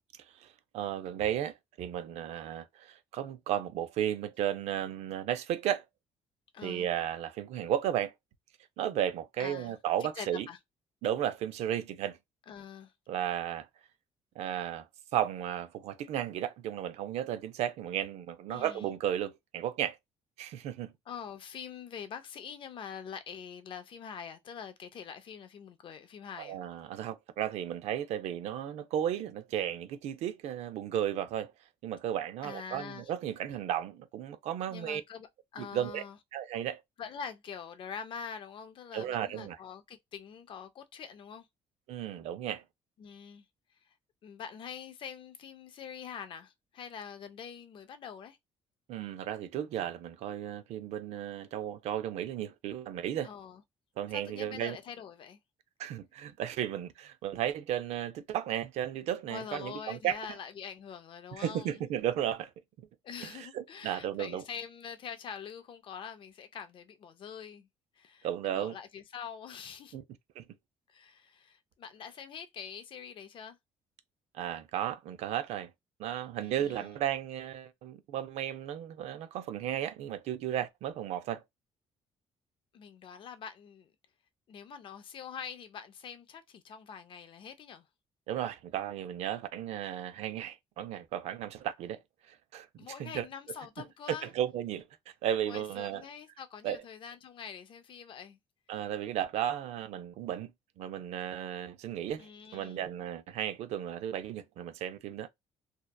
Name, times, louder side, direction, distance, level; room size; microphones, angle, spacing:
voice 1, 0.3-5.8 6.6-8.1 8.8-10.5 11.0-12.2 13.1-13.7 14.4-14.9 15.1-20.0 20.4-20.9 26.4-31.5 31.8-35.0 35.7-36.0 36.3-36.8 38.9-39.6 41.9-42.6 48.9-53.3 54.0-54.8 55.8-60.2 61.4-62.5 63.2-64.4 68.2-68.8 69.9-70.0 70.4-70.5 74.3-75.7 76.0-81.4 88.3-92.0 92.3-92.7 93.0-93.3 94.1-96.0 96.6-96.8 98.7-100.5 100.8-105.3, right 10 dB, 75° right, 0.4 m, -34 dB
voice 2, 6.5-6.9 9.4-9.7 10.0-10.6 12.5-12.9 18.5-18.9 21.1-26.6 32.4-33.1 34.7-36.2 37.0-41.5 43.0-43.5 44.2-48.4 53.2-53.6 54.1-55.4 59.3-61.8 63.0-67.7 68.0-68.3 68.6-70.0 70.9-73.6 76.4-76.9 82.7-83.9 84.5-87.9 92.8-94.3 95.5-98.4 102.2-102.8, left 7 dB, 50° left, 0.4 m, -45 dB
2.7 x 2.1 x 2.2 m
cardioid pair, 125°, 11 cm